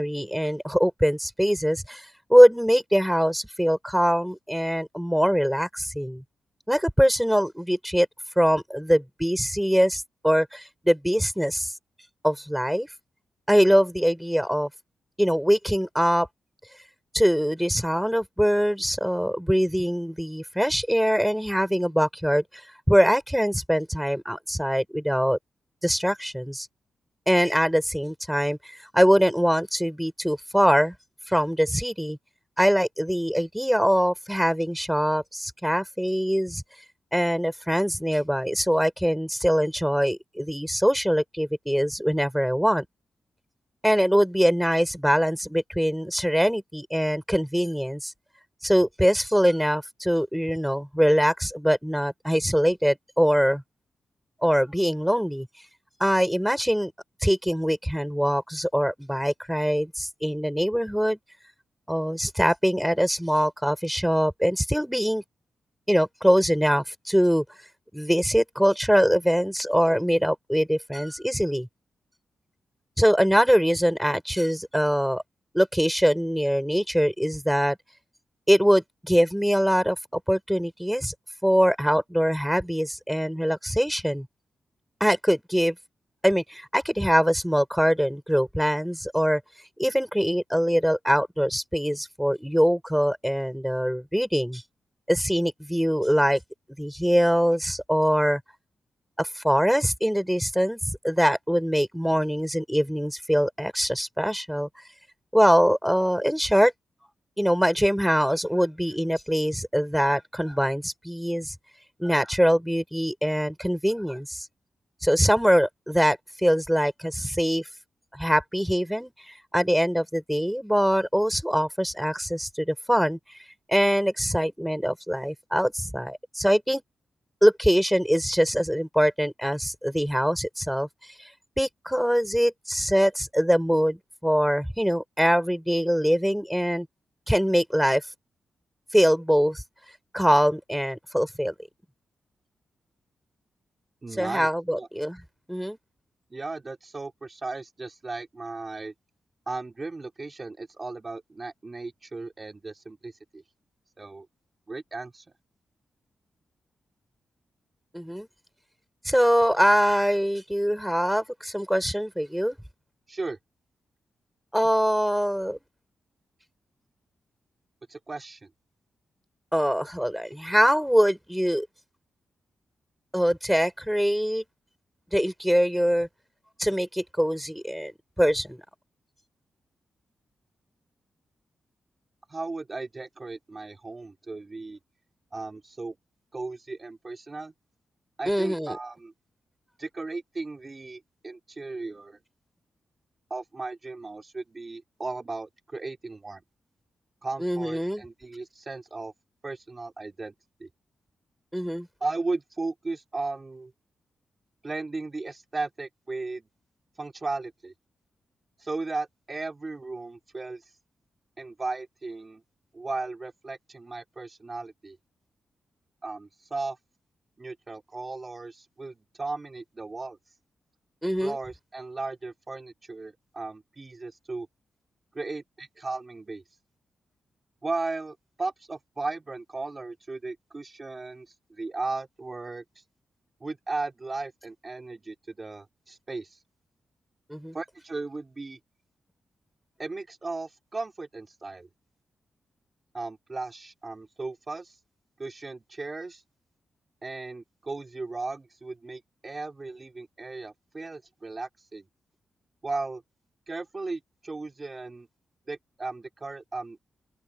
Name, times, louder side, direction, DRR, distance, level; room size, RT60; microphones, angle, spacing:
voice 1, 0.0-6.2 6.7-8.1 8.4-11.7 12.2-12.9 13.5-14.7 15.2-16.3 17.1-22.4 22.9-25.4 25.8-26.7 27.3-31.0 31.3-32.2 32.6-36.6 37.1-42.9 43.8-48.1 48.6-53.6 54.4-55.5 56.0-56.9 57.2-61.2 61.9-65.2 65.9-67.4 67.9-71.7 73.0-75.2 75.5-77.8 78.5-81.1 81.4-84.3 85.0-85.8 86.2-89.4 89.8-94.6 95.1-96.4 96.8-98.4 99.2-104.7 105.3-106.7 107.4-111.5 112.0-114.5 115.0-117.7 118.1-123.2 123.7-126.8 127.4-130.9 131.2-131.3 131.6-136.9 137.3-138.0 138.9-139.6 140.1-141.5 144.2-145.2 145.5-145.8 157.9-158.3 159.1-162.6 164.5-165.6 169.5-171.7 173.1-174.4 175.1-176.1 176.6-177.9 178.2-178.6 188.3-188.8 197.4-198.0 201.5-201.9 221.0-221.4 237.3-237.6, equal, ahead, 7.2 m, -23 dB
voice 2, 144.0-144.9 146.3-148.9 149.5-153.4 154.0-154.3 154.7-155.3 163.1-163.4 167.9-168.4 182.3-184.8 185.3-186.0 186.3-187.5 188.2-189.1 189.8-192.2 193.3-196.4 197.2-199.1 199.4-200.3 200.6-200.7 202.0-203.7 204.6-206.4 207.0-207.7 208.6-210.7 211.4-212.4 212.7-215.0 216.0-216.8 217.4-220.2 221.2-224.5 225.1-226.4 227.6-232.8 233.4-236.4 237.5-238.6 239.8-241.7 242.9-244.8 245.2-246.2 247.0-251.9 252.6-253.0 253.5-255.1 255.5-256.8, right 3 dB, 30° right, 3.7 m, -36 dB
open air
cardioid pair, 90°, 0 cm